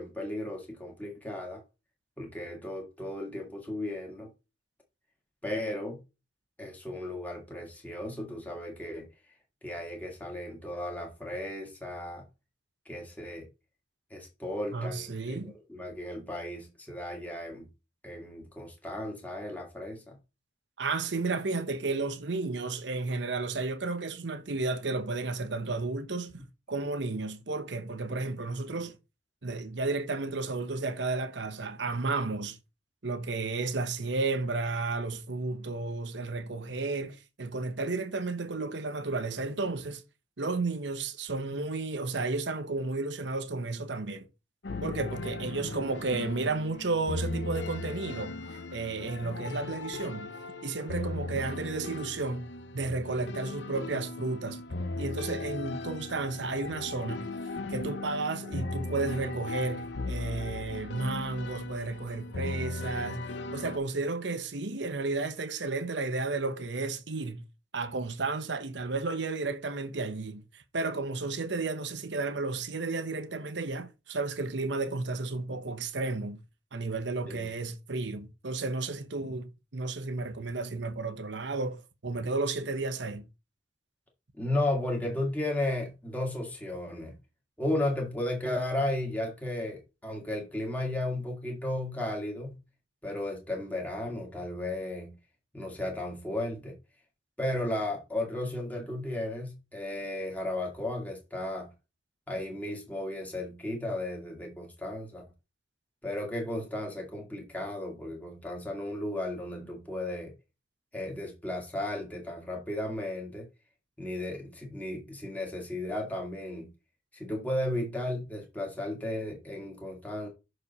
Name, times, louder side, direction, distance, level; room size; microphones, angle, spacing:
voice 1, 0.0-1.6 2.2-4.3 5.4-6.0 6.6-9.1 9.6-12.2 12.9-13.5 14.1-17.7 18.0-20.2 77.3-77.4 84.4-87.1 87.6-92.5 93.0-95.1 95.5-96.8 97.4-101.7 102.3-105.2 106.0-110.3 110.9-113.5 114.0-116.7 117.1-120.3, left 1 dB, 10° left, 1.7 m, -34 dB
voice 2, 14.7-15.5 20.8-26.3 26.7-29.0 29.4-32.6 33.0-40.0 40.4-44.3 44.8-50.3 50.6-52.5 52.7-54.6 55.0-57.3 57.7-67.4 67.7-76.4 76.7-83.3, right 3 dB, 70° right, 1.0 m, -33 dB
sound 1, 44.6-63.8, left 2 dB, 65° left, 0.7 m, -37 dB
6.4 x 5.0 x 4.0 m
head